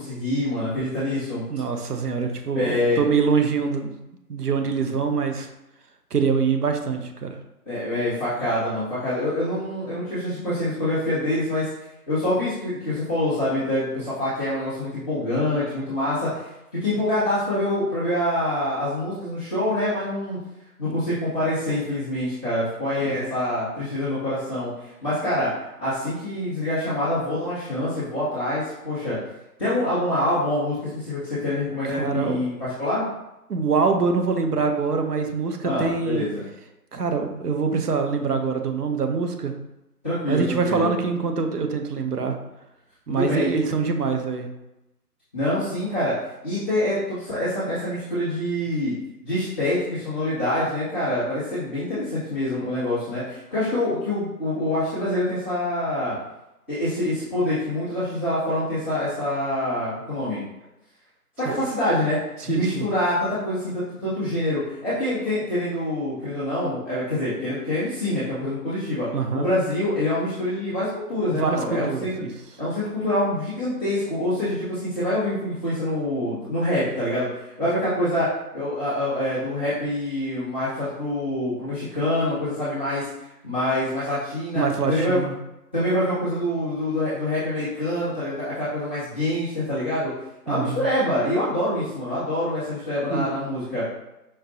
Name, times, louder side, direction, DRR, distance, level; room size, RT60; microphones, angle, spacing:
voice 1, 0.0-1.4 2.5-3.0 4.8-4.9 7.6-11.7 12.1-16.5 16.8-20.4 20.8-25.5 25.8-29.2 29.6-33.1 35.6-36.4 40.0-40.9 43.1-43.5 45.3-46.1 46.4-48.9 49.2-56.1 56.7-60.4 61.4-62.2 62.4-72.1 72.6-78.3 78.5-83.1 83.4-85.2 85.7-90.1 90.4-93.8, left 1 dB, 10° right, -18 dB, 0.8 m, -25 dB
voice 2, 1.5-3.9 4.3-5.5 6.1-7.4 20.8-20.9 23.0-23.2 31.9-32.4 33.5-36.3 36.9-39.5 40.3-42.4 43.1-44.5 62.5-62.9 69.1-69.5 71.3-72.3 84.5-85.3 90.5-90.8 93.1-93.3, right 5 dB, 75° right, 5 dB, 0.8 m, -24 dB
5.3 x 2.8 x 2.6 m, 0.93 s
figure-of-eight pair, 160°, 47 cm